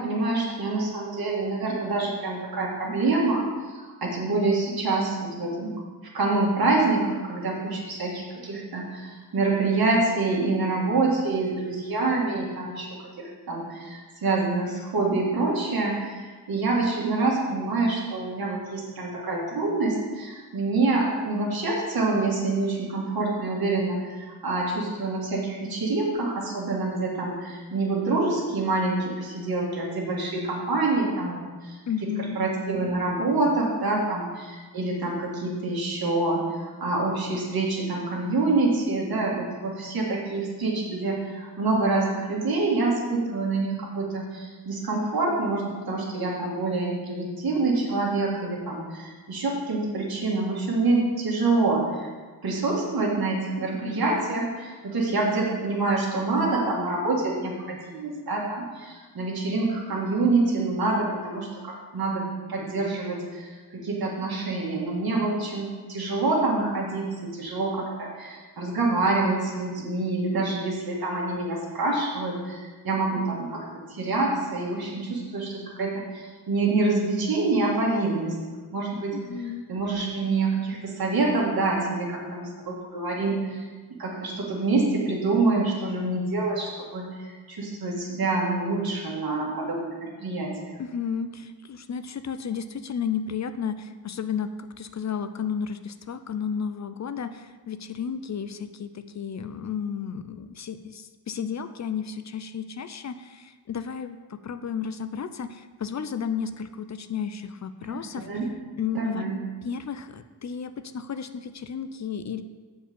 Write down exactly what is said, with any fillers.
Понимаю, что у меня на самом деле, наверное, даже прям такая проблема, а тем более сейчас, вот в этом, к- в канун праздников, когда куча всяких каких-то мероприятий и на работе, и с друзьями, и там еще каких-то там связанных с хобби и прочее. И я в очередной раз понимаю, что у меня вот есть прям такая трудность. Мне, ну вообще в целом, я себя не очень комфортно и уверенно а, чувствую на всяких вечеринках, особенно где там не вот дружеские маленькие посиделки, а где большие компании, там это какие-то Мгм. корпоративы на работах, да, там, или там какие-то еще а, общие встречи, там, комьюнити, да, вот, вот все такие встречи, где много разных людей, я испытываю на них какой-то дискомфорт, ну, может быть, потому что я там более интровертивный человек или там еще каким-то причинам. В общем, мне тяжело присутствовать на этих мероприятиях. Ну, то есть я где-то понимаю, что надо, там на работе это необходимость, да, там на вечеринках комьюнити, ну, надо, потому что как надо поддерживать какие-то отношения. Но мне вот чем тяжело там находиться, тяжело как-то разговаривать с людьми, или даже если там они меня спрашивают, я могу там как-то теряться и, в общем, чувствую, что это какая-то не, не развлечение, а повинность. Вот, может быть, Мгм. ты можешь мне каких-то советов дать или как-то мы с тобой поговорим и как-то что-то вместе придумаем, что же мне делать, чтобы чувствовать себя, ну, лучше на подобных мероприятиях. Мгм. Слушай, ну эта ситуация действительно неприятная, особенно, как ты сказала, канун Рождества, канун Нового года, вечеринки и всякие такие м, си- с- посиделки, они все чаще и чаще. Давай попробуем разобраться. Позволь задам несколько уточняющих вопросов. Мгм. М, Давай. Во-первых, ты обычно ходишь на вечеринки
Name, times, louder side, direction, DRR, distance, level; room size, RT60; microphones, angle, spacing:
voice 1, 0.0-3.5 4.0-5.7 6.1-16.2 16.5-32.1 32.4-52.1 52.4-73.6 73.9-78.4 78.7-79.2 79.7-83.6 83.9-90.5 108.2-108.5 108.9-109.4, right 3 dB, 70° right, -3 dB, 2.0 m, -26 dB
voice 2, 31.9-32.4 33.9-34.0 79.1-79.6 90.8-94.5 94.8-108.3 108.8-109.3 109.6-112.4, left 7 dB, 45° left, 10 dB, 0.5 m, -33 dB
7.3 x 4.7 x 7.0 m, 1.4 s
wide cardioid pair, 95°, 38 cm